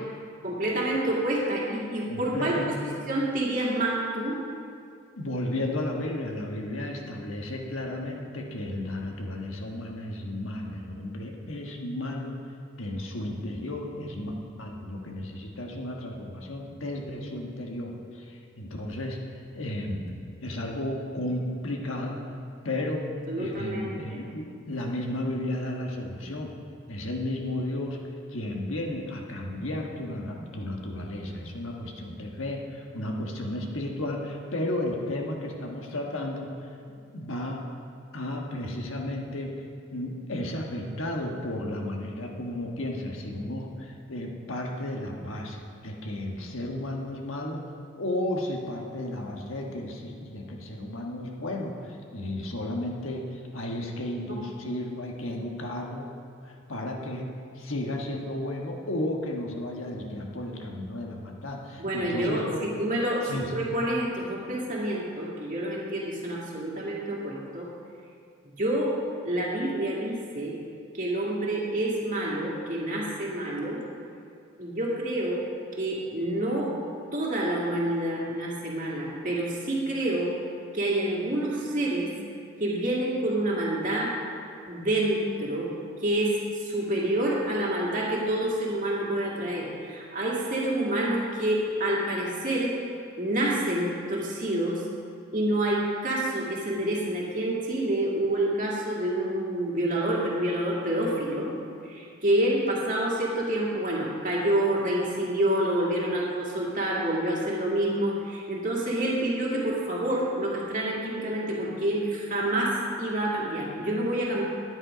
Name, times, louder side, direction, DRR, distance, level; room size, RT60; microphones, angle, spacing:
voice 1, 0.4-2.6 3.1-4.4 23.3-24.2 61.8-67.7 68.4-69.0 69.2-70.5 70.9-73.8 74.6-75.5 75.8-76.7 77.1-80.4 80.7-82.1 82.6-84.1 84.7-85.7 86.0-92.7 93.2-94.8 95.3-101.5 101.8-114.4, right 1 dB, 40° right, -4 dB, 2.2 m, -28 dB
voice 2, 2.1-2.9 5.2-12.4 12.8-19.2 19.5-22.2 22.6-23.0 23.3-26.5 26.9-28.0 28.3-36.7 37.1-37.6 38.1-39.5 39.9-47.6 48.0-56.1 56.4-57.3 57.5-62.6 63.2-63.6, left 1 dB, 85° left, 1 dB, 1.4 m, -33 dB
10.5 x 9.7 x 5.1 m, 2.4 s
head